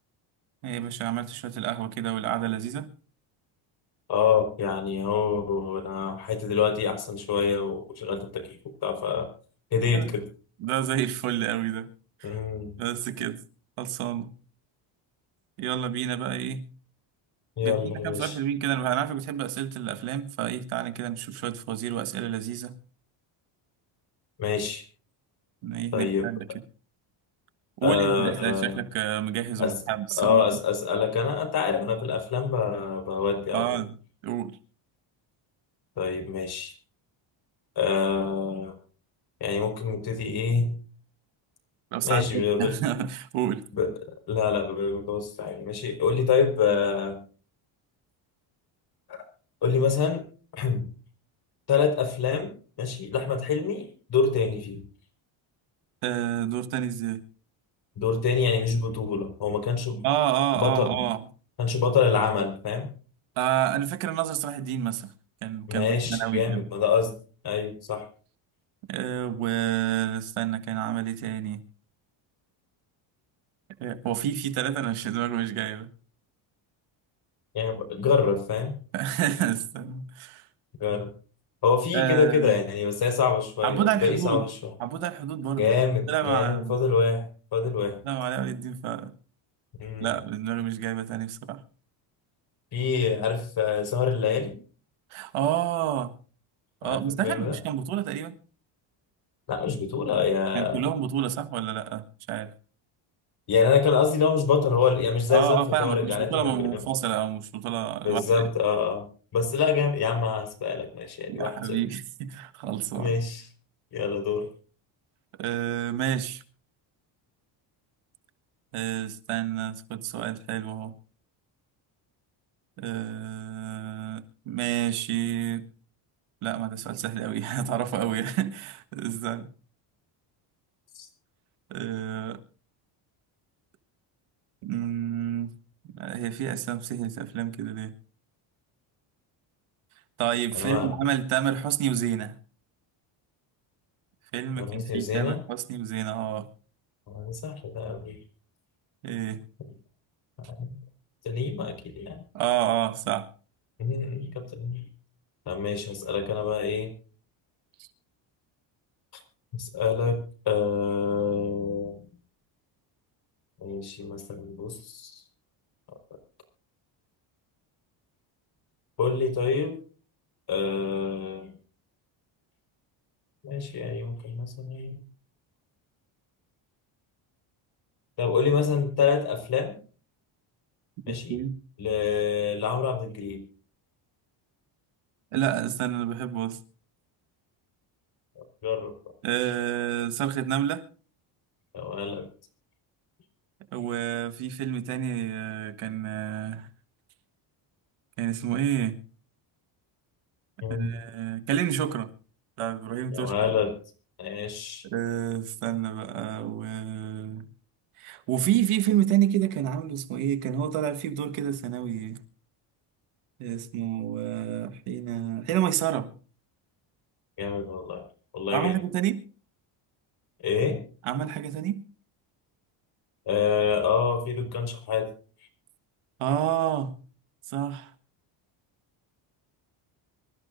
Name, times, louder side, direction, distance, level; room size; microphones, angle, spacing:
voice 1, 0.6-2.9 9.9-10.1 10.6-11.9 12.2-12.4 12.8-13.4 13.8-14.3 15.6-16.7 17.6-22.8 25.6-26.5 27.8-30.4 33.5-34.0 34.2-34.5 41.9-43.6 56.0-57.2 60.0-61.2 63.4-65.1 65.4-66.6 68.9-71.6 73.8-75.9 78.9-80.5 81.9-82.6 83.6-84.5 84.8-85.7 86.1-86.8 88.0-89.1 90.0-91.6 95.1-96.2 96.8-98.4 100.5-102.5 105.3-108.2 111.3-113.1 115.4-116.4 118.7-120.9 122.8-125.7 126.4-129.5 131.7-132.4 134.6-135.5 135.9-137.9 140.2-142.4 144.3-146.5 149.0-149.4 152.3-153.3 157.8-157.9 181.1-181.6 185.3-186.6 189.2-190.8 193.7-196.7 198.2-199.0 200.7-202.1 202.6-203.6 204.8-207.5 208.0-212.2 213.4-216.1 218.5-219.2 221.0-221.8 226.2-226.9 227.5-227.9, right 11 dB, 75° right, 1.6 m, -29 dB
voice 2, 4.1-8.6 8.8-9.3 9.7-10.3 12.2-12.7 17.6-18.4 24.4-24.8 25.9-26.3 27.8-28.8 29.6-29.7 30.2-33.8 36.0-36.7 37.8-38.8 39.4-40.8 42.0-42.8 43.7-43.9 44.3-47.2 49.1-49.2 49.6-50.2 50.6-50.9 51.7-52.5 52.8-54.8 58.0-60.0 60.5-61.0 61.6-62.9 65.7-67.1 67.4-68.1 77.5-78.7 80.8-81.1 81.6-84.6 85.6-87.3 87.5-88.0 89.8-90.1 92.7-94.5 96.8-97.6 99.5-100.8 103.5-106.8 108.0-109.0 109.3-111.8 112.9-113.4 113.9-114.5 130.9-131.1 140.5-140.9 144.6-145.4 147.1-148.1 150.6-150.8 151.2-152.2 153.8-154.8 155.5-156.9 159.5-162.0 163.6-165.2 169.0-169.8 170.5-171.5 173.4-175.0 178.2-179.7 181.1-181.4 181.8-183.4 188.4-188.9 191.7-192.3 200.6-200.9 203.1-203.7 204.2-204.8 217.4-218.0 218.3-218.8 220.4-220.8 223.3-225.1, left 6 dB, 50° left, 4.7 m, -26 dB
25.5 x 13.5 x 2.6 m
cardioid pair, 155°, 50 cm